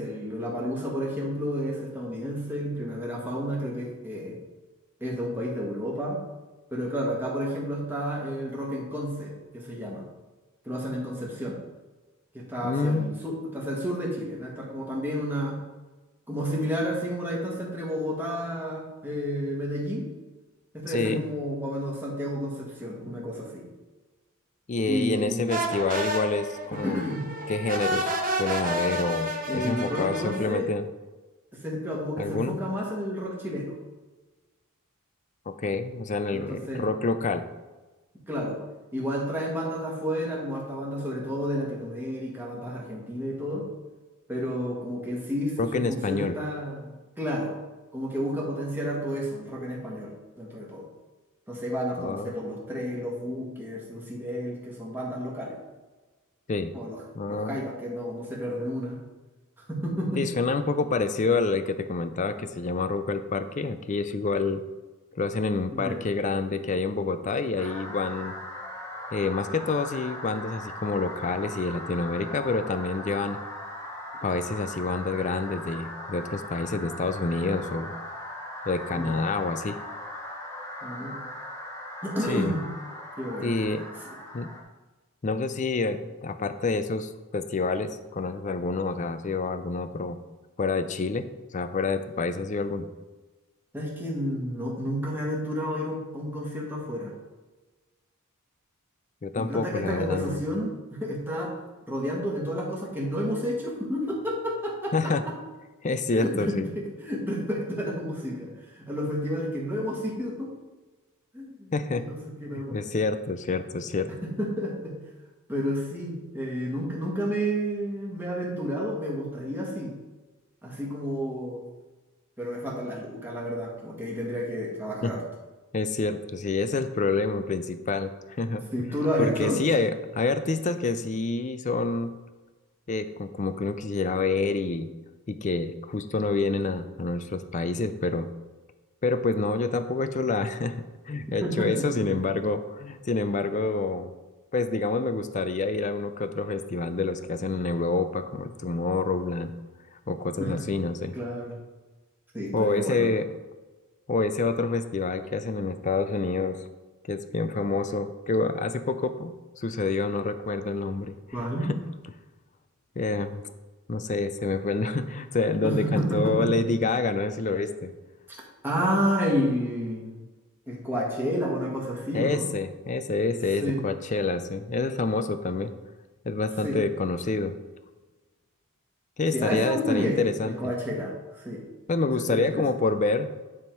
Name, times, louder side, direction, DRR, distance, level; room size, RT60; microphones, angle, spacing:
voice 1, 0.0-4.4 5.0-6.2 6.7-10.1 10.6-11.6 12.3-15.6 16.3-20.1 20.7-23.6 24.9-25.7 26.7-27.3 29.5-30.7 31.5-33.8 36.3-36.9 38.3-38.6 38.9-43.6 44.3-46.9 47.2-47.5 47.9-50.9 51.5-55.6 56.7-57.0 57.3-59.0 59.6-60.2 65.7-66.1 78.9-79.2 80.8-81.2 82.0-82.6 83.2-83.6 93.7-97.1 99.3-101.5 101.9-105.3 106.1-110.5 111.3-112.8 114.2-115.0 115.5-119.9 120.6-121.7 122.4-125.2 128.7-129.6 141.4-142.2 150.4-150.5 151.1-151.6 152.3-153.1 161.3-161.7 165.6-166.5 168.3-168.4 168.6-170.2 170.7-172.5 173.6-173.8 176.6-176.8 179.3-181.6 182.2-182.6, equal, 10° right, -3 dB, 1.5 m, -31 dB
voice 2, 12.6-13.1 20.9-21.2 24.7-27.1 27.5-28.1 28.4-30.9 32.2-32.6 35.5-37.4 45.6-46.4 52.0-52.3 56.5-56.7 57.1-57.6 60.2-64.6 65.2-68.3 69.1-73.4 74.2-78.0 78.7-79.8 82.3-82.5 83.4-83.9 84.3-84.5 85.2-90.2 90.6-91.3 91.5-92.9 99.2-100.4 104.9-105.2 105.8-106.7 111.7-112.0 112.5-114.1 125.0-125.1 125.7-132.1 132.9-134.9 135.3-138.3 139.0-144.1 144.5-149.5 150.1-151.1 152.5-153.3 154.1-156.6 157.1-161.2 161.7-161.8 163.0-163.4 163.9-167.9 172.1-175.7 176.2-177.5 179.2-180.7 181.9-183.3, left 3 dB, 35° left, 11 dB, 0.4 m, -27 dB
sound 1, 25.5-30.5, equal, 40° right, 0.8 m, -30 dB
sound 2, 67.6-84.6, left 1 dB, 15° left, 1.0 m, -39 dB
9.6 x 3.6 x 4.5 m, 1.2 s
head